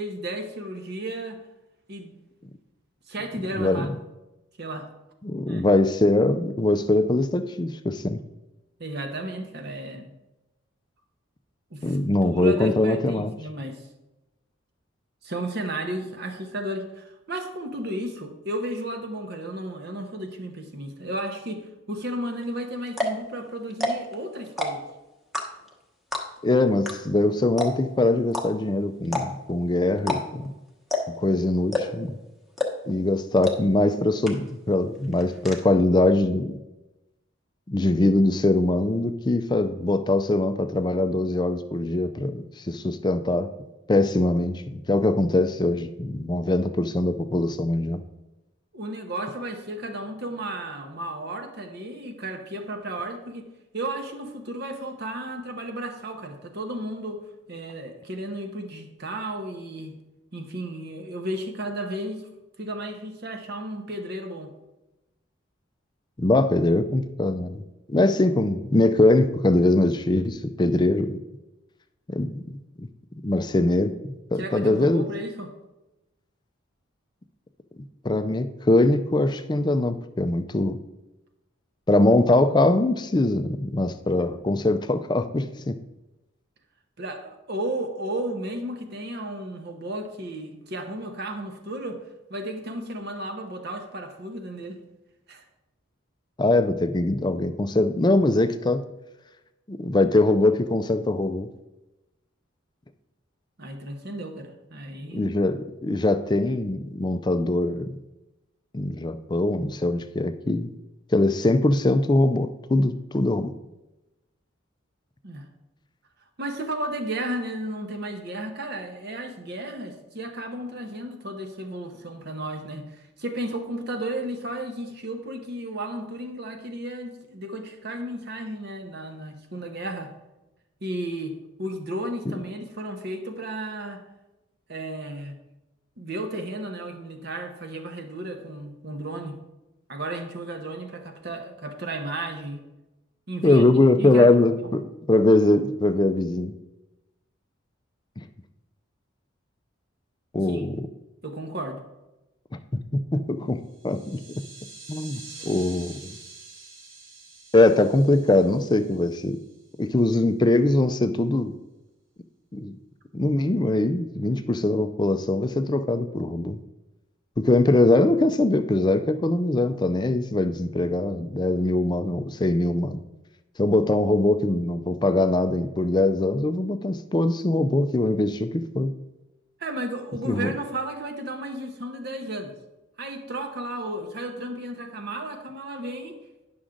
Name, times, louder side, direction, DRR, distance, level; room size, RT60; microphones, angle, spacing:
voice 1, 0.0-1.4 1.9-2.2 3.1-4.0 4.6-4.9 5.5-5.6 8.8-10.1 11.7-12.0 12.2-13.8 15.2-24.8 48.7-53.4 53.7-60.0 60.3-62.3 62.6-64.5 74.4-75.5 87.0-92.0 92.3-94.8 95.3-95.4 103.6-105.3 115.2-115.4 116.4-130.1 130.8-134.0 134.7-135.3 136.0-139.4 139.9-142.6 143.3-143.6 144.0-144.3 144.6-144.7 150.5-150.7 151.2-151.8 179.6-182.5 183.0-186.2, right 1 dB, 50° right, 5 dB, 1.0 m, -33 dB
voice 2, 3.6-3.9 5.2-8.2 11.8-13.3 26.4-30.6 31.2-32.2 32.9-36.6 37.7-43.5 43.9-48.0 66.2-67.6 67.9-71.2 72.1-72.4 72.8-72.9 73.2-75.1 78.0-80.8 81.9-85.8 96.4-98.8 99.7-101.5 105.1-108.0 108.7-110.7 111.1-113.5 132.3-132.4 143.4-146.5 148.2-148.3 150.3-150.9 152.9-154.4 154.9-156.1 157.5-159.4 159.8-161.6 162.5-162.8 163.1-166.6 167.4-173.0 173.6-178.9 180.2-180.5, left 2 dB, 20° left, 10 dB, 0.4 m, -22 dB
sound 1, 22.4-22.5 22.9-23.2 23.7-24.1 24.5-24.9 25.3-25.7 26.1-26.5 26.8-26.9 27.2-27.3 27.6-27.9 28.3-28.4 29.0-29.5 30.0-30.2 30.4-30.5 30.9-31.2 31.7-32.1 32.6-32.9 33.4-33.5 33.9-34.0 34.2-34.7 34.9-35.6, left 2 dB, ahead, 1.0 m, -27 dB
sound 2, 153.7-159.8, right 3 dB, 80° right, 1.9 m, -46 dB
10.0 x 6.1 x 3.8 m, 0.99 s
head